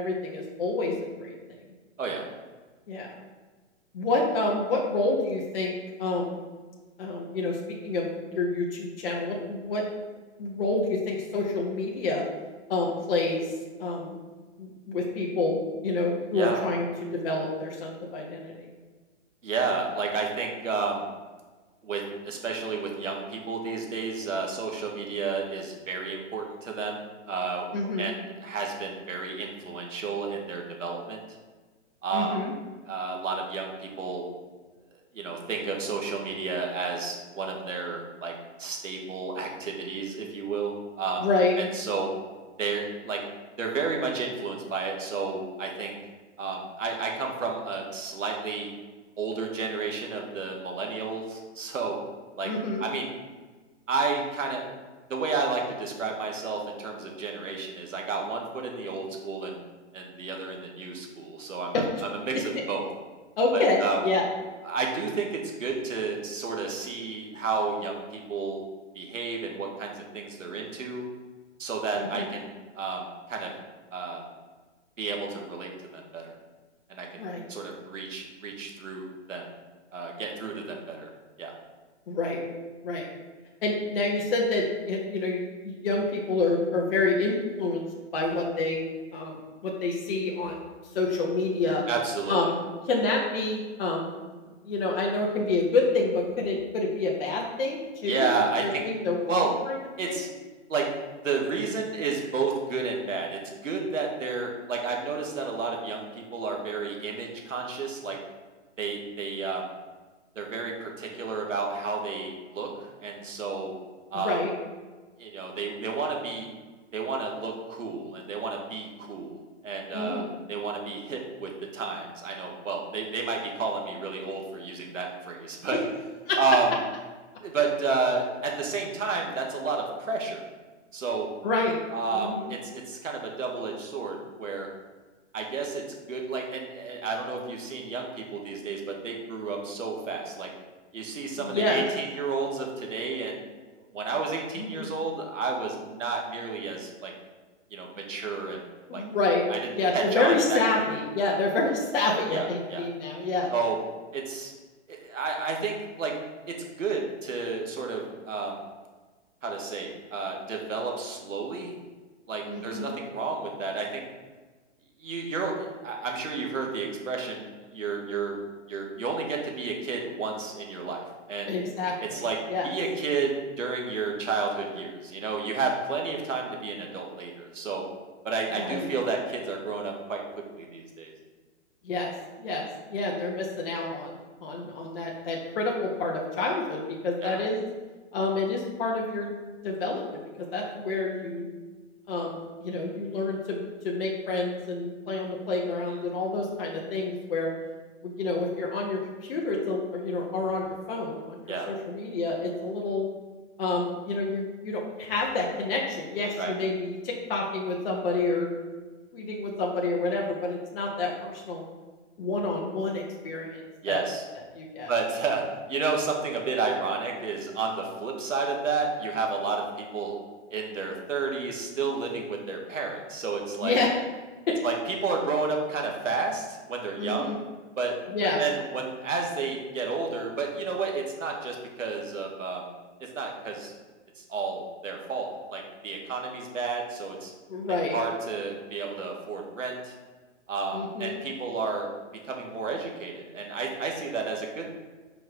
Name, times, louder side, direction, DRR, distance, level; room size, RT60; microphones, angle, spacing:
voice 1, 0.0-1.3 2.9-3.2 3.9-5.7 6.0-6.4 7.0-9.8 10.4-12.2 12.7-13.5 13.8-14.2 14.6-18.7 27.7-28.1 32.1-32.5 41.2-41.5 52.4-52.8 61.7-61.8 63.4-64.3 72.0-72.3 77.2-77.5 82.1-82.4 82.8-83.1 83.6-87.8 88.1-88.9 89.1-89.4 89.6-90.6 90.9-91.8 92.3-92.6 92.8-94.2 94.6-98.3 98.6-99.8 100.1-100.2 114.1-114.5 119.9-120.3 126.3-126.4 131.4-131.8 132.1-132.5 141.4-141.9 144.6-144.9 148.9-149.4 149.7-153.5 162.5-162.9 171.5-172.2 172.5-172.7 178.6-178.9 181.8-182.1 182.4-182.6 182.9-187.6 188.1-189.3 189.6-191.5 192.1-197.5 198.0-203.0 203.6-208.6 209.1-211.7 212.2-214.0 214.5-214.9 223.6-223.9 224.5-224.6 227.0-227.3 228.1-228.4 237.5-237.9 240.7-241.2, left 3 dB, 50° left, -1 dB, 1.4 m, -28 dB
voice 2, 16.3-16.7 19.4-21.1 21.8-27.7 28.0-31.2 32.0-32.5 32.9-34.2 35.1-38.3 38.6-41.3 41.6-42.1 42.6-43.2 43.6-46.0 46.4-48.7 49.2-52.0 52.4-52.5 52.8-53.1 53.9-54.7 55.1-59.6 59.9-62.9 63.5-64.0 64.6-68.7 68.9-71.0 71.6-73.5 73.9-74.2 75.0-76.2 76.9-79.5 79.9-81.1 81.4-81.5 91.9-92.5 98.1-98.8 99.3-99.5 100.0-100.3 100.7-100.9 101.2-108.2 108.8-109.7 110.4-113.7 114.1-114.4 115.2-116.5 116.9-119.3 119.6-120.2 120.5-125.9 126.4-126.7 127.4-130.4 130.9-131.3 131.9-134.7 135.3-140.5 140.9-143.4 143.9-147.1 147.7-148.6 148.9-149.0 149.5-149.6 149.9-150.6 152.3-152.8 153.5-153.8 154.1-154.5 154.9-156.1 156.5-158.6 159.4-161.7 162.3-164.0 165.0-168.4 168.7-171.6 172.1-172.4 172.6-177.8 178.2-180.2 180.6-181.1 187.2-187.4 195.9-196.0 201.5-201.7 206.4-206.5 213.8-214.2 214.9-220.2 220.5-223.8 224.6-227.4 227.8-227.9 228.4-232.7 233.2-233.7 234.2-237.3 237.9-239.9 240.5-241.9 242.2-244.8, right 4 dB, 80° right, 1 dB, 1.9 m, -31 dB
5.9 x 5.1 x 4.8 m, 1.4 s
hypercardioid pair, 150°, 37 cm